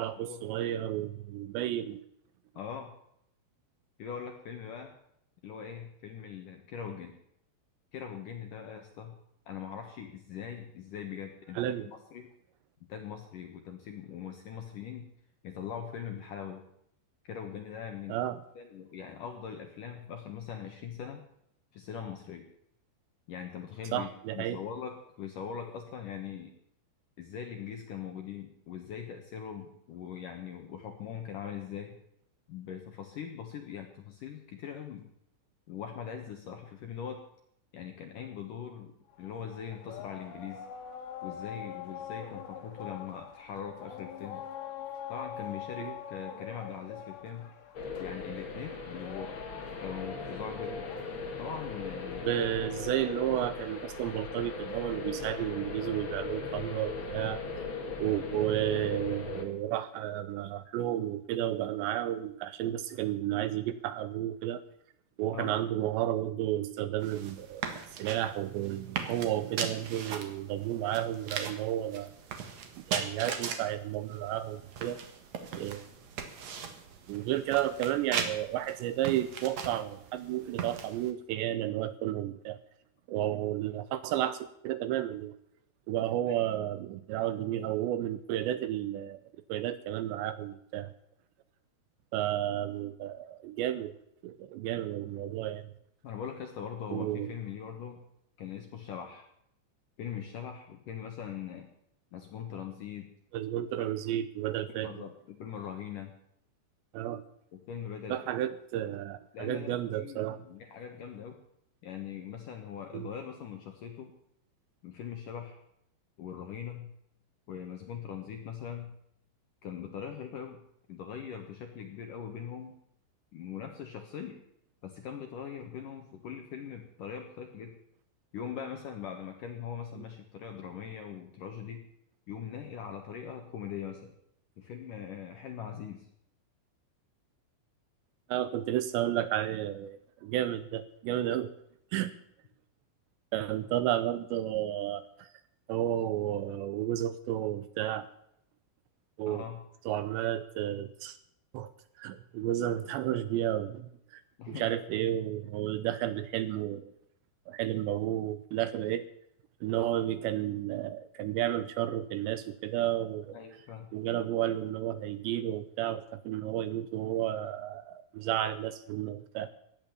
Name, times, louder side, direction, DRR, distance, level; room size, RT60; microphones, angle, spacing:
voice 1, 0.0-2.0 11.6-11.9 18.1-18.4 23.9-24.6 45.8-45.9 52.2-57.4 58.0-64.6 65.2-67.7 68.0-72.1 72.8-75.0 75.5-75.9 77.1-82.6 83.1-85.4 85.9-89.2 89.5-90.9 92.1-93.9 94.2-95.6 96.9-97.3 103.3-105.0 106.9-107.2 108.1-110.4 112.9-113.1 130.0-130.1 138.3-141.5 141.9-142.1 143.3-145.3 145.7-148.1 149.2-149.4 149.9-151.2 151.5-151.7 152.0-154.2 154.5-156.9 157.5-159.0 159.6-163.4 163.9-169.5, right 12 dB, 80° right, 14 dB, 2.8 m, -32 dB
voice 2, 2.6-2.9 4.0-4.9 5.4-7.2 7.9-9.2 9.5-12.3 12.9-15.1 15.4-16.6 17.3-18.2 18.6-21.2 21.7-22.5 23.3-26.5 27.2-32.0 32.5-35.1 35.7-37.2 37.7-40.7 41.2-44.5 45.1-47.5 48.0-49.3 49.8-50.9 51.4-52.4 65.3-65.6 86.4-86.5 96.0-98.0 98.4-99.3 100.0-101.7 102.1-103.1 103.8-103.9 104.7-106.1 107.5-108.4 109.3-111.4 111.8-114.1 114.8-115.6 116.2-116.9 117.5-118.9 119.6-120.6 120.9-122.8 123.3-124.4 124.8-127.7 128.3-131.9 132.3-134.1 134.6-136.1 149.3-149.6 154.4-154.6 163.3-163.9, left 8 dB, 65° left, 5 dB, 2.1 m, -41 dB
sound 1, 39.1-55.5, left 7 dB, 85° left, 4.7 m, -45 dB
sound 2, 47.7-59.4, left 4 dB, 50° left, 1.4 m, -39 dB
sound 3, 67.0-81.1, right 6 dB, 60° right, 1.8 m, -39 dB
17.0 x 10.5 x 7.0 m, 0.74 s
omnidirectional pair, 5.5 m